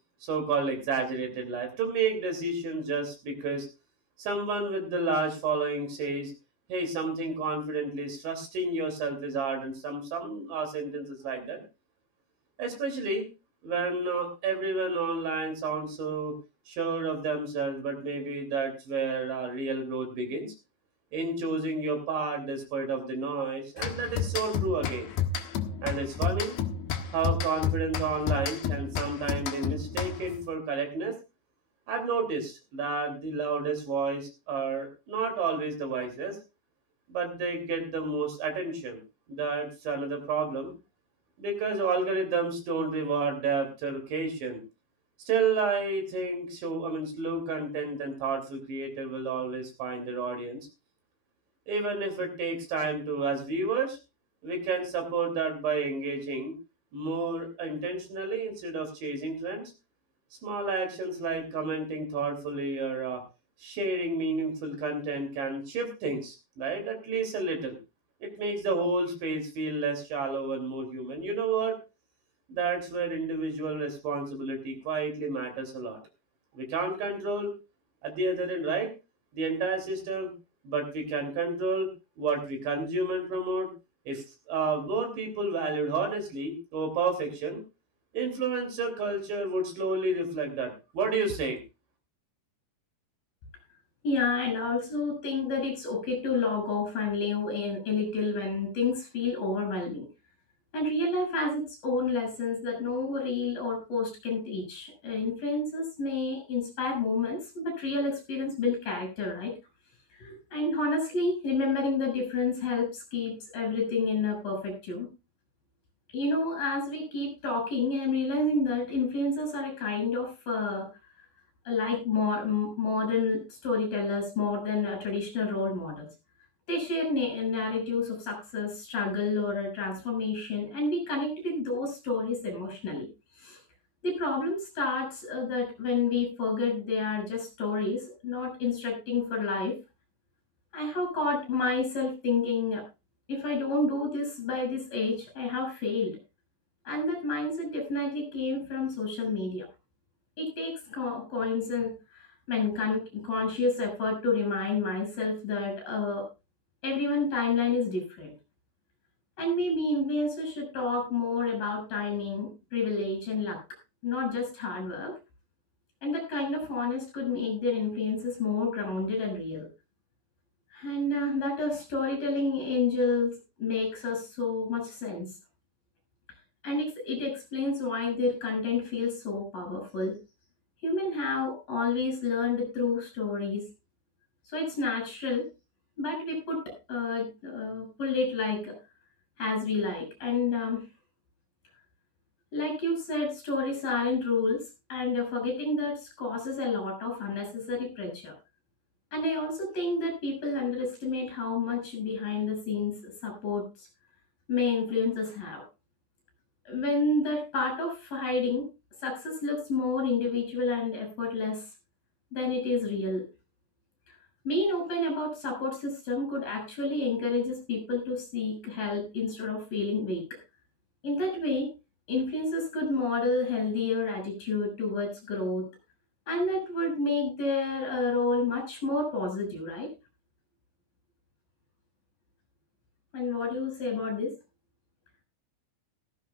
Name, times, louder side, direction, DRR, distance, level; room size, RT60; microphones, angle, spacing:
voice 1, 0.3-3.7 4.2-6.3 6.7-11.6 12.6-13.3 13.6-16.4 16.7-20.5 21.1-25.1 25.8-26.6 27.1-31.2 31.9-36.4 37.1-39.0 39.3-40.7 41.4-44.6 45.3-50.6 51.7-54.0 54.4-56.6 56.9-59.7 60.4-63.2 63.6-67.8 68.2-71.8 72.5-76.0 76.5-77.5 78.0-78.9 79.3-80.3 80.7-81.9 82.2-83.7 84.1-87.6 88.1-91.6, right 3 dB, 65° right, 4 dB, 5.0 m, -31 dB
sound 1, 23.8-30.4, left 7 dB, 65° left, 2.9 m, -31 dB
voice 2, 94.0-100.1 100.7-109.5 110.1-115.1 116.1-120.9 121.7-126.1 126.7-133.1 133.4-133.6 134.0-139.8 140.7-142.8 143.3-146.2 146.8-149.7 150.4-156.3 156.8-158.3 159.4-163.6 164.0-165.2 166.0-169.7 170.7-173.3 173.6-175.3 176.6-180.1 180.8-183.6 184.5-185.5 186.0-188.8 189.4-190.8 192.5-194.6 194.9-198.3 199.1-203.7 204.5-205.6 206.7-208.7 209.0-211.6 212.3-213.2 214.4-220.2 221.0-221.7 222.1-225.7 226.3-229.9 233.1-234.3, left 3 dB, 45° left, 4 dB, 8.2 m, -29 dB
17.5 x 15.5 x 2.4 m, 0.28 s
omnidirectional pair, 5.8 m